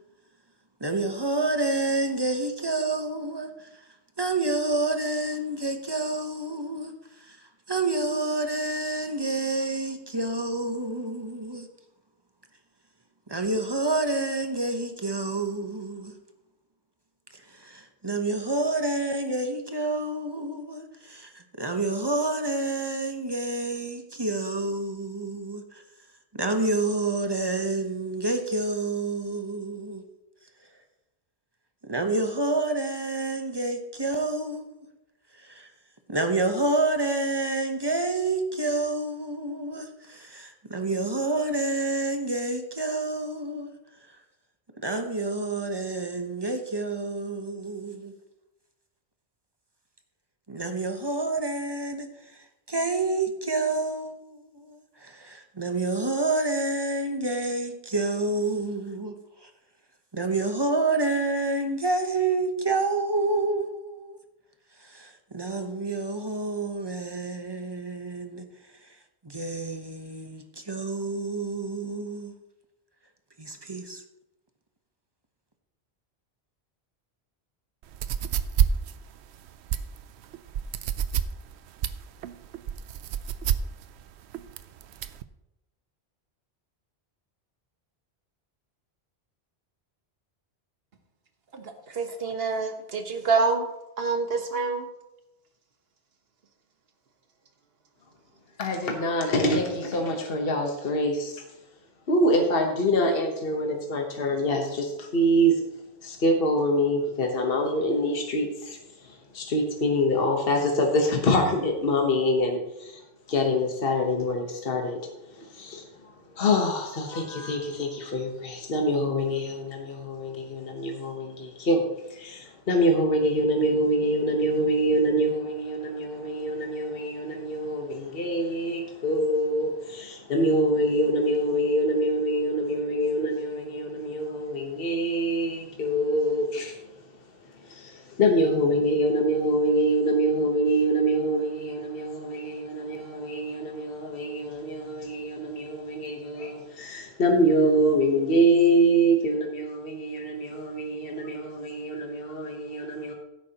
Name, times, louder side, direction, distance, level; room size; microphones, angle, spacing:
voice 1, 0.8-3.7 4.2-6.9 7.2-7.4 7.7-11.7 13.3-16.1 17.5-25.8 26.3-30.0 31.8-34.7 35.4-35.7 36.1-43.7 44.8-48.1 50.5-59.1 59.4-59.5 60.1-64.2 64.8-68.4 69.2-72.3 73.4-74.0, right 2 dB, 25° right, 0.9 m, -28 dB
sound 1, 77.8-85.2, right 9 dB, 90° right, 0.8 m, -28 dB
voice 2, 91.5-93.7 94.0-94.9, right 4 dB, 70° right, 1.4 m, -27 dB
voice 3, 98.6-101.4 102.1-105.6 106.0-112.9 113.3-115.0 115.3-136.9 137.5-153.1, equal, 60° left, 1.3 m, -25 dB
15.5 x 8.5 x 2.9 m
omnidirectional pair, 1.1 m